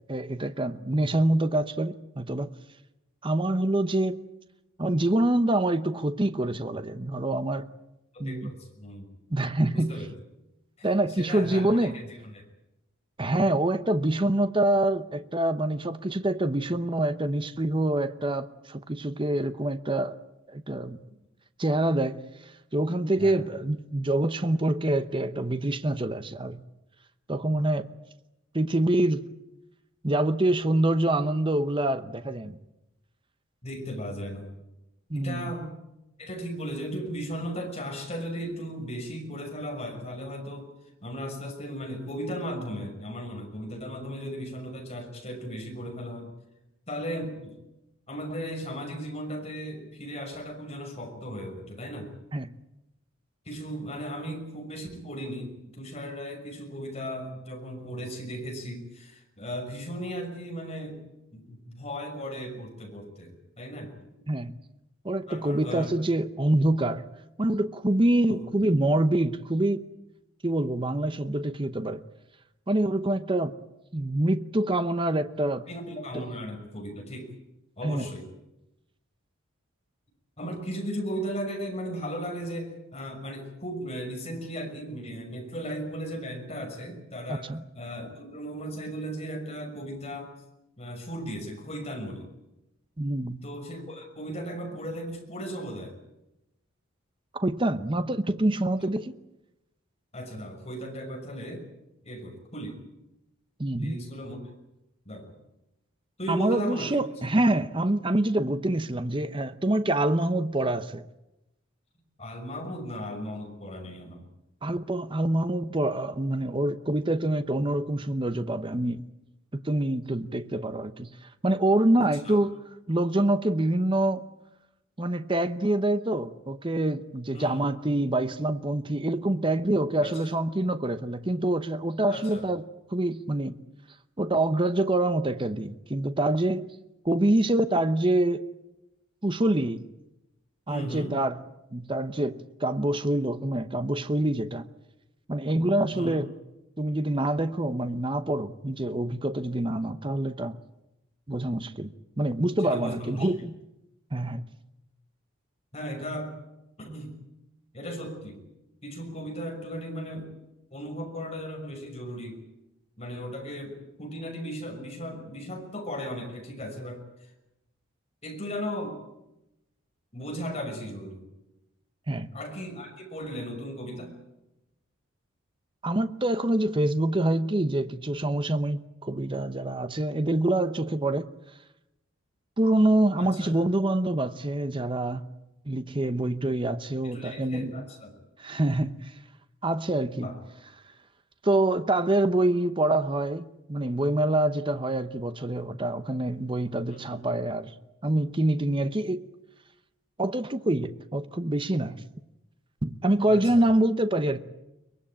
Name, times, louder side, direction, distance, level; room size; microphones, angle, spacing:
voice 1, 0.1-2.5 3.2-4.2 4.8-7.7 8.2-8.5 9.3-10.0 10.8-12.0 13.2-20.2 20.5-21.0 21.6-22.2 22.7-26.6 27.3-27.9 28.5-29.3 30.0-32.6 35.1-35.5 52.3-52.5 64.3-64.5 65.0-67.1 67.4-69.9 70.4-72.0 72.7-73.6 73.9-75.7 76.1-76.2 77.8-78.1 87.3-87.6 93.0-93.4 97.3-99.1 103.6-104.0 106.3-111.0 114.6-119.0 119.5-121.2 121.4-122.6 122.9-124.2 125.0-132.6 132.9-133.6 134.2-136.7 137.0-138.5 139.2-139.8 140.7-141.4 141.7-144.7 145.3-146.3 146.8-150.6 151.3-153.6 154.1-154.4 172.1-172.3 175.8-181.3 182.6-185.3 185.7-187.8 188.4-189.1 189.6-190.3 191.4-197.7 198.0-199.3 200.2-202.0 202.8-204.4, right 1 dB, 25° right, 0.9 m, -26 dB
voice 2, 8.1-9.1 9.7-10.1 10.8-10.9 11.2-12.4 23.2-23.5 33.6-34.5 35.1-35.7 36.2-40.7 41.0-46.3 46.9-47.6 48.1-52.1 53.4-61.0 61.3-63.9 65.3-65.9 68.3-68.4 75.7-77.3 77.8-78.3 80.4-87.5 87.7-90.3 90.8-92.3 93.4-95.9 98.8-98.9 100.1-101.7 102.0-102.8 103.8-104.5 105.1-105.3 106.2-107.1 112.2-114.3 122.0-122.4 127.3-127.7 130.0-130.2 132.1-132.4 140.7-141.2 145.9-146.2 152.6-153.3 155.7-156.3 156.8-157.2 157.7-158.4 158.8-160.3 160.7-162.4 163.0-167.0 168.2-169.0 170.1-171.3 172.3-174.1 183.2-183.5 187.0-188.1 190.1-190.4 196.9-197.3 203.3-203.6, equal, 30° left, 6.1 m, -36 dB
23.5 x 21.5 x 8.8 m
head